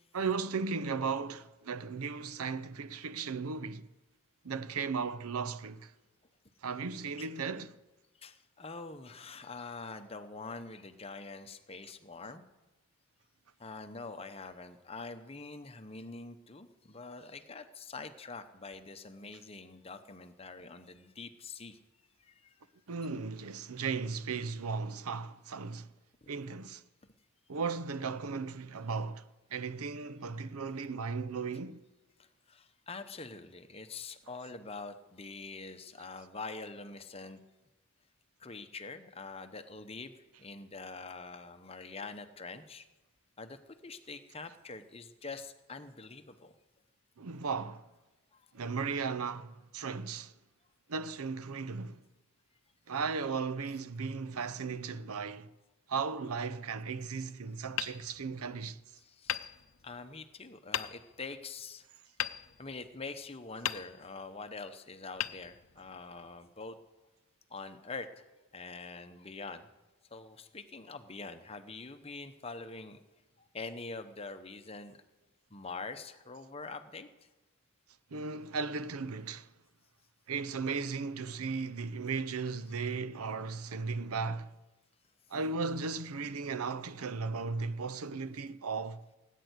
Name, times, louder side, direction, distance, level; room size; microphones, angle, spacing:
voice 1, 0.1-3.9 4.4-5.9 6.6-7.7 22.9-25.9 26.3-26.8 27.5-29.2 29.5-31.8 47.2-47.9 48.5-50.3 50.9-52.0 52.9-55.5 55.9-58.8 78.1-79.5 80.3-84.5 85.3-89.0, right 5 dB, 85° right, 0.6 m, -36 dB
voice 2, 8.2-12.4 13.6-21.8 22.2-22.6 26.2-26.3 32.2-37.4 38.4-42.9 43.4-46.5 48.3-48.5 59.0-59.5 59.8-61.8 62.6-66.8 67.5-68.1 68.5-69.7 70.1-73.0 73.4-75.0 75.5-77.3, left 3 dB, 25° left, 0.8 m, -45 dB
Hammer, 57.7-58.8 59.3-60.2 60.7-61.3 62.2-63.2 63.6-64.4 65.2-66.1, left 11 dB, 70° left, 0.6 m, -39 dB
18.0 x 9.2 x 8.1 m
head